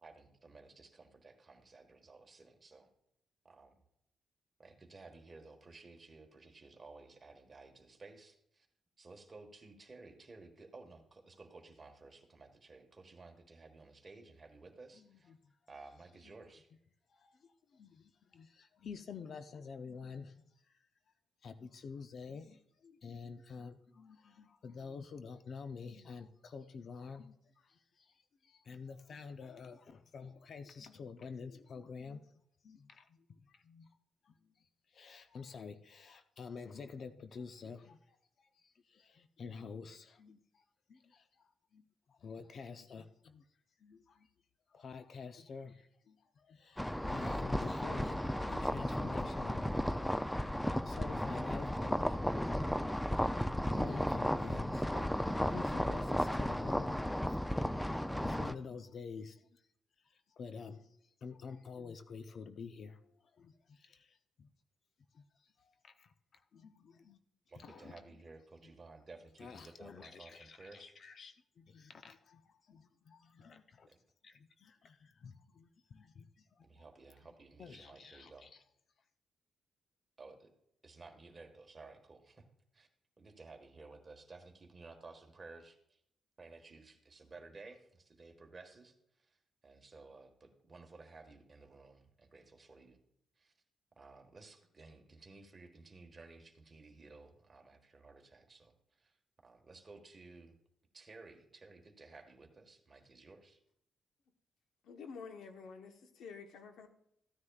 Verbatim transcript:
having tremendous discomfort that comes as a result of sitting. So, um, man, good to have you here, though. Appreciate you. Appreciate you as always adding value to the space. So let's go to Terry. Terry, good. Oh, no, let's go to Coach Yvonne first. We'll come back to Terry. Coach Yvonne, good to have you on the stage and have you with us. Uh, Mike is yours. Peace and blessings, everyone. Happy Tuesday. And um, for those who don't know me, I'm Coach Yvonne. I'm the founder of From Crisis to Abundance program. I'm sorry. I'm an executive producer and host, broadcaster, podcaster, one of those days, but um, I'm, I'm always grateful to be here. Well, good to have you here, Coach Yvonne. Definitely keep us lifted up in our thoughts and prayers. Let me help you. Help you mute your mic. There you go. Oh, it's not mute. There it goes. All right, cool. Well, good to have you here with us. Definitely keeping you in our thoughts and prayers. Praying that you it's a better day as the day progresses. And so, uh, but wonderful to have you in the room and grateful for you. Uh, let's again, continue for your continued journey to continue to heal um, after your heart attack. So um, let's go to Terry. Terry, good to have you with us. Mike is yours. Good morning, everyone. This is Terry coming from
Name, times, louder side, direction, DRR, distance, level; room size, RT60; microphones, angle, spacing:
voice 1, 0.0-2.9 3.4-3.7 4.6-8.7 9.0-15.3 15.7-16.7 67.5-70.9 73.9-74.0 76.6-78.5 80.2-80.5 80.8-82.4 82.7-82.9 83.2-86.0 86.4-93.0 93.4-93.5 93.9-99.2 99.4-100.5 100.9-103.6, right 3 dB, 30° right, 4 dB, 1.5 m, -55 dB
voice 2, 14.9-15.5 16.2-16.3 17.1-20.8 21.4-32.3 32.6-33.9 34.2-40.6 40.9-43.4 43.8-44.3 44.7-49.7 50.0-50.3 50.6-52.4 53.7-57.6 57.8-59.7 60.0-64.5 65.1-67.2 67.6-68.2 69.4-73.9 74.2-76.8 77.6-78.6, left 5 dB, 55° left, 9 dB, 0.5 m, -49 dB
sound 1, 46.8-58.5, equal, 5° left, 0.4 m, -34 dB
voice 3, 104.8-106.9, left 5 dB, 85° left, 6 dB, 1.0 m, -49 dB
14.5 x 9.7 x 2.4 m, 0.75 s
cardioid pair, 120°, 0 cm